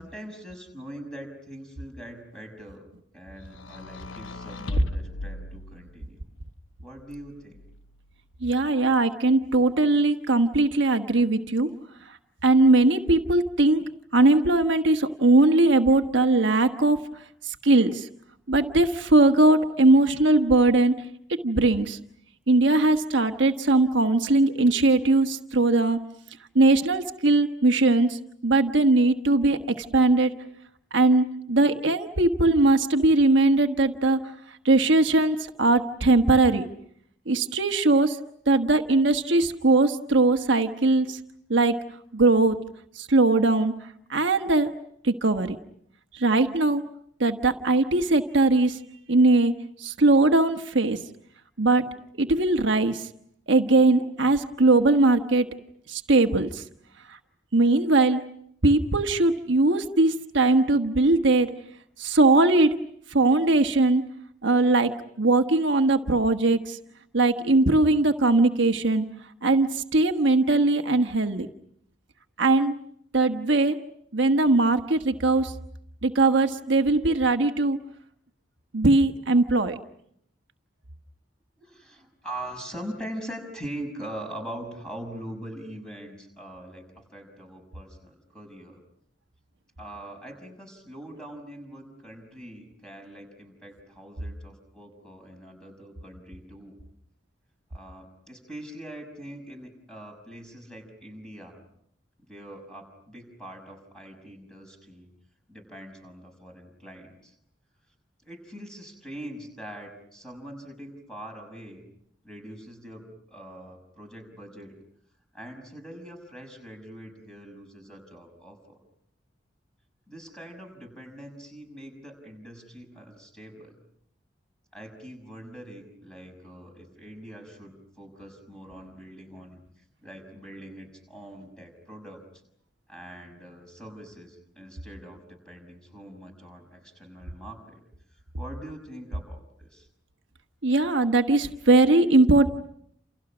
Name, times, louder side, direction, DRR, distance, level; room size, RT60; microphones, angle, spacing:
voice 1, 0.0-2.9 3.1-6.3 6.8-7.6 81.6-88.8 89.8-96.8 97.7-101.6 102.3-105.1 105.5-107.3 108.2-111.8 112.2-114.7 115.3-118.8 120.1-123.8 124.7-132.2 132.9-137.8 138.1-139.9, right 1 dB, 5° left, 3 dB, 6.4 m, -43 dB
sound 1, 3.5-6.2 7.1-8.1, left 2 dB, 90° left, 1.1 m, -37 dB
voice 2, 8.4-11.7 12.0-12.2 12.4-13.8 14.1-17.0 17.4-18.1 18.5-21.0 21.3-22.0 22.5-26.0 26.5-30.3 30.9-34.2 34.6-36.6 37.3-38.2 38.5-41.2 41.5-41.7 42.1-42.6 42.9-43.7 44.1-44.7 45.0-45.6 46.1-46.8 47.2-48.8 49.1-49.5 49.8-51.0 51.6-51.8 52.2-53.1 53.5-55.5 55.9-56.6 57.1-57.2 57.5-58.2 58.6-61.5 62.0-62.8 63.1-64.0 64.4-64.9 65.2-66.8 67.1-69.0 69.4-71.5 72.4-72.8 73.1-73.8 74.1-75.5 76.0-77.8 78.7-79.8 140.6-142.5, right 2 dB, 70° right, 5 dB, 1.3 m, -20 dB
30.0 x 28.5 x 6.2 m, 0.70 s
head